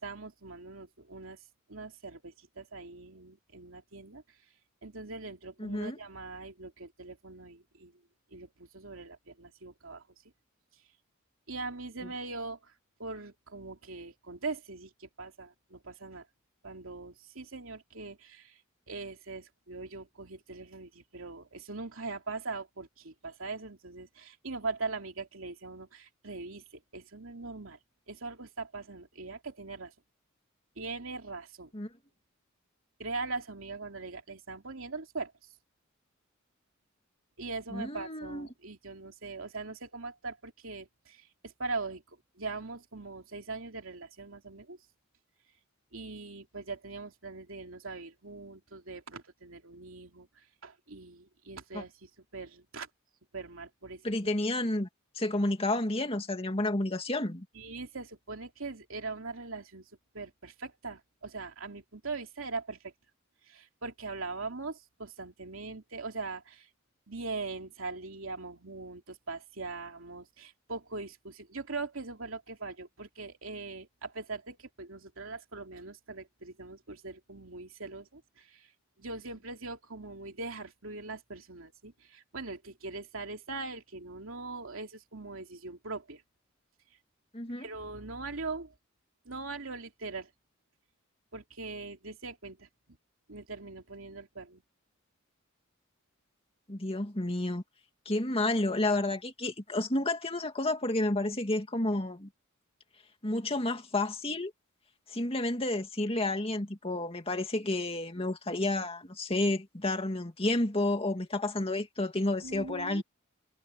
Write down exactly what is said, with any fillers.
estábamos tomándonos unas, unas cervecitas ahí en, en una tienda. Entonces le entró como una Ujú. llamada y bloqueó el teléfono y, y, y lo puso sobre la pierna así boca abajo, ¿sí? Y a mí se me dio por como que conteste, sí, ¿qué pasa? No pasa nada. Cuando sí, señor, que eh, se descubrió, yo cogí el teléfono y dije, pero eso nunca había pasado, ¿por qué pasa eso? Entonces, y no falta la amiga que le dice a uno, revise, eso no es normal, eso algo está pasando. Y ella que tiene razón, tiene razón. Ujú. Créala a su amiga cuando le diga, le están poniendo los cuernos. Y eso me Mm, pasó y yo no sé, o sea, no sé cómo actuar porque es paradójico. Llevamos como seis años de relación más o menos y pues ya teníamos planes de irnos a vivir juntos, de pronto tener un hijo y, y estoy ah, así súper, súper mal por ese pero y tema. tenían, se comunicaban bien, o sea, tenían buena comunicación. Y se supone que es- era una relación súper perfecta, o sea, a mi punto de vista era perfecta, porque hablábamos constantemente, o sea, bien, salíamos juntos, paseábamos, poco discusión. Yo creo que eso fue lo que falló, porque eh, a pesar de que pues nosotras las colombianas nos caracterizamos por ser como muy celosas, yo siempre he sido como muy de dejar fluir las personas, ¿sí? Bueno, el que quiere estar está, el que no, no, eso es como decisión propia. Ujú. Pero no valió, no valió literal, porque de cuenta, me terminó poniendo el cuerno. Dios mío, qué malo. La verdad que, que- o sea, nunca entiendo esas cosas porque me parece que es como mucho más fácil simplemente decirle a alguien, tipo, me parece que me gustaría, no sé, darme un tiempo, o me está pasando esto, tengo deseo por alguien.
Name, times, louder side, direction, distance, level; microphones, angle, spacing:
voice 1, 0.0-1.4 1.7-4.2 4.8-7.9 8.3-10.0 11.5-12.7 13.0-16.3 16.6-18.6 18.9-27.8 28.1-29.9 30.8-31.7 33.0-35.5 37.4-44.8 45.9-52.9 53.3-54.0 57.5-62.9 63.4-66.7 67.1-78.7 79.0-86.2 87.6-88.7 89.2-90.3 91.3-93.0 93.3-94.6 112.4-113.0, right 3 dB, 75° right, 2.9 m, -41 dB
voice 2, 5.6-6.0 31.7-31.9 37.7-38.5 51.7-51.8 54.0-54.9 55.2-57.5 87.3-87.7 96.7-97.6 98.1-102.3 103.2-104.5 105.1-113.0, left 2 dB, 30° left, 2.4 m, -30 dB
head